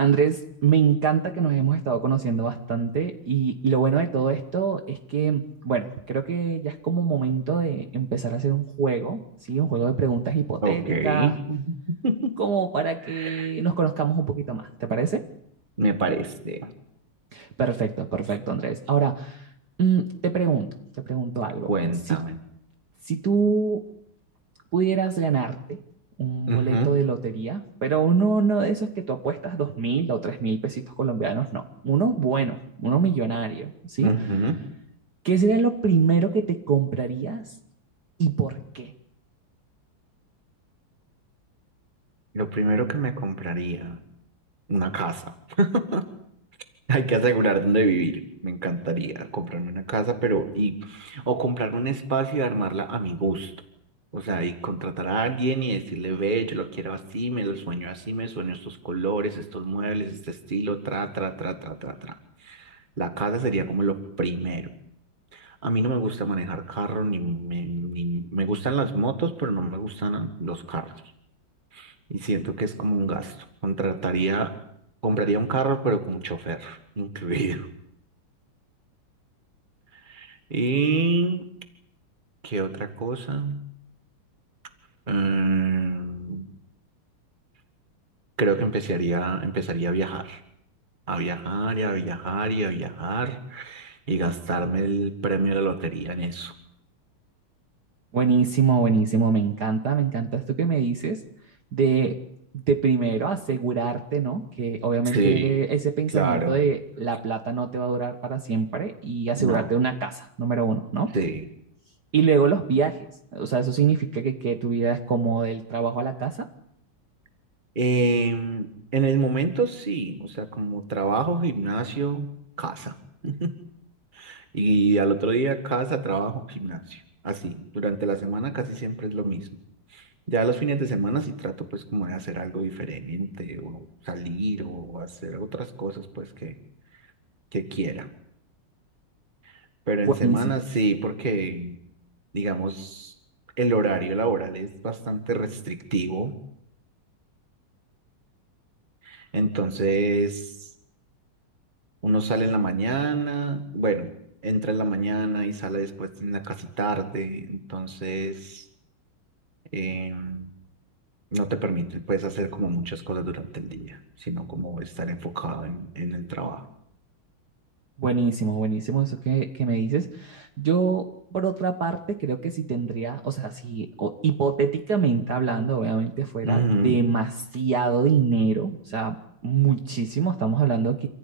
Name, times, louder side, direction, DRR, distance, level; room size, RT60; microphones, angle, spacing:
voice 1, 0.0-9.2 9.5-11.4 12.4-15.2 17.3-19.5 19.8-20.7 21.1-21.8 22.1-22.2 23.1-23.8 24.7-25.8 26.2-34.1 35.2-37.4 38.2-38.9 98.1-101.2 101.7-102.2 102.5-111.1 112.1-113.0 113.3-116.5 140.2-140.4 168.0-179.2 179.4-181.1, right 6 dB, 50° right, 8 dB, 1.8 m, -24 dB
voice 2, 10.6-12.4 13.1-13.5 15.8-16.7 21.7-22.4 26.5-27.0 34.0-34.6 42.3-44.0 44.7-45.2 45.6-46.1 46.9-53.5 54.1-62.1 62.4-64.7 65.3-70.9 71.7-73.4 73.6-74.6 75.0-77.7 80.1-81.5 82.4-83.6 85.1-86.5 88.4-90.4 91.1-96.5 105.1-105.6 106.1-106.6 109.4-109.7 111.1-111.4 117.8-122.3 122.6-122.9 123.2-123.5 124.1-129.5 129.9-136.6 137.5-138.1 139.9-141.8 142.3-143.1 143.6-146.4 149.1-150.5 152.0-154.2 154.4-158.6 159.7-160.5 161.3-166.6 176.4-177.0, right 3 dB, 25° right, 9 dB, 1.9 m, -26 dB
27.0 x 16.0 x 9.9 m, 0.71 s
omnidirectional pair, 2.4 m